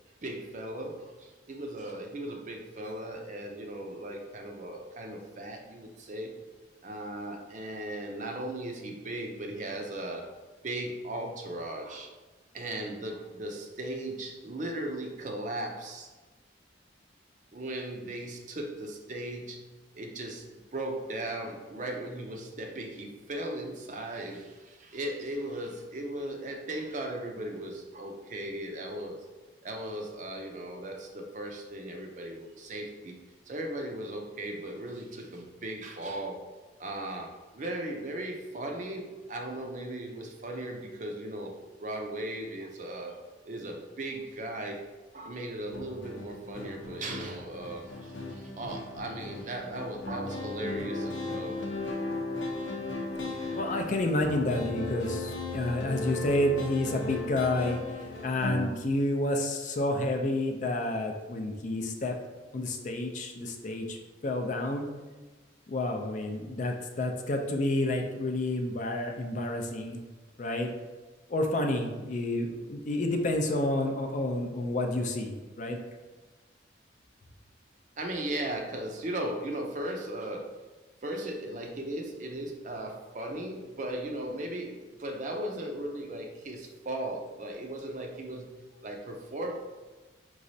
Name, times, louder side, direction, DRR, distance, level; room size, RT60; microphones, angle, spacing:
voice 1, 0.2-6.3 6.8-10.3 10.6-12.1 12.5-16.1 17.5-19.6 19.9-20.4 20.7-29.2 29.6-33.2 33.5-36.4 36.8-41.5 41.8-43.2 43.4-44.9 45.1-51.6 78.0-80.6 81.0-88.5 88.8-89.5, right 1 dB, 40° right, 2 dB, 0.5 m, -37 dB
sound 1, 45.7-58.7, left 3 dB, 85° left, 0.7 m, -36 dB
voice 2, 53.3-57.8 58.2-62.2 62.5-64.0 64.2-64.9 65.7-70.0 70.4-70.7 71.3-75.8, left 1 dB, 40° left, 3 dB, 0.4 m, -30 dB
4.9 x 3.1 x 2.7 m, 1.2 s
head